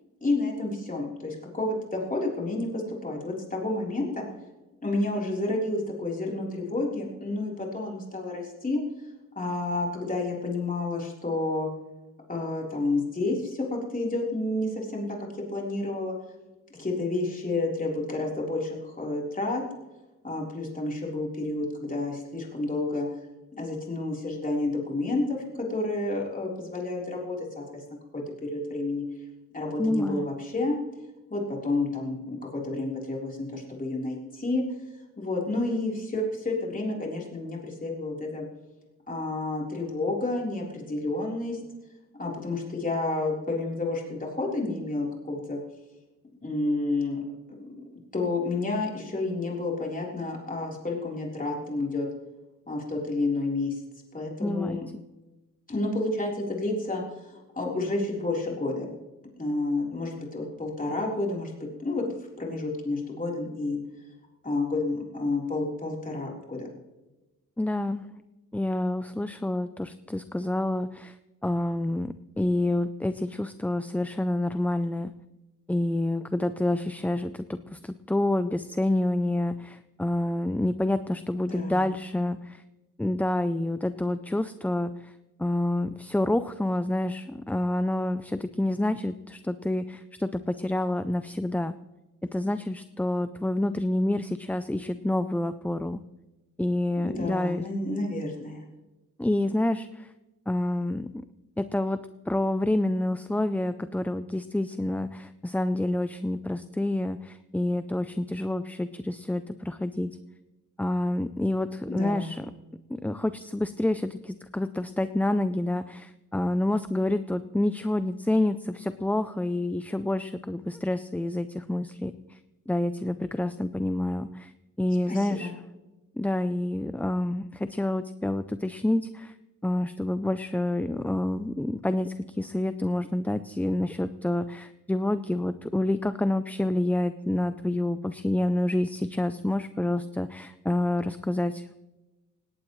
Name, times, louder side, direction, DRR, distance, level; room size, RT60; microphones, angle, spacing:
voice 1, 0.2-4.2 4.8-8.8 9.4-11.7 12.3-16.1 16.8-19.6 20.2-23.1 23.6-27.8 28.1-29.0 29.5-30.8 31.3-34.6 35.2-38.5 39.1-41.6 42.2-45.6 46.4-47.2 48.1-52.1 52.7-53.8 54.1-54.9 55.7-58.9 59.4-61.5 61.8-62.0 62.4-63.8 64.4-66.7 81.4-81.8 97.0-98.6 111.9-112.4 125.1-125.5, left 2 dB, 25° left, -2 dB, 3.9 m, -30 dB
voice 2, 29.8-30.3 54.4-54.8 67.6-68.1 68.5-71.2 71.4-75.1 75.7-82.6 83.0-85.1 85.4-91.7 92.3-96.0 96.6-97.6 99.2-100.1 100.5-101.2 101.6-102.0 102.3-110.2 110.8-112.5 113.0-122.4 122.7-124.5 124.8-125.5 126.2-129.3 129.6-141.7, left 1 dB, 5° left, 11 dB, 0.4 m, -28 dB
18.5 x 17.5 x 3.2 m, 1.1 s
wide cardioid pair, 120°, 33 cm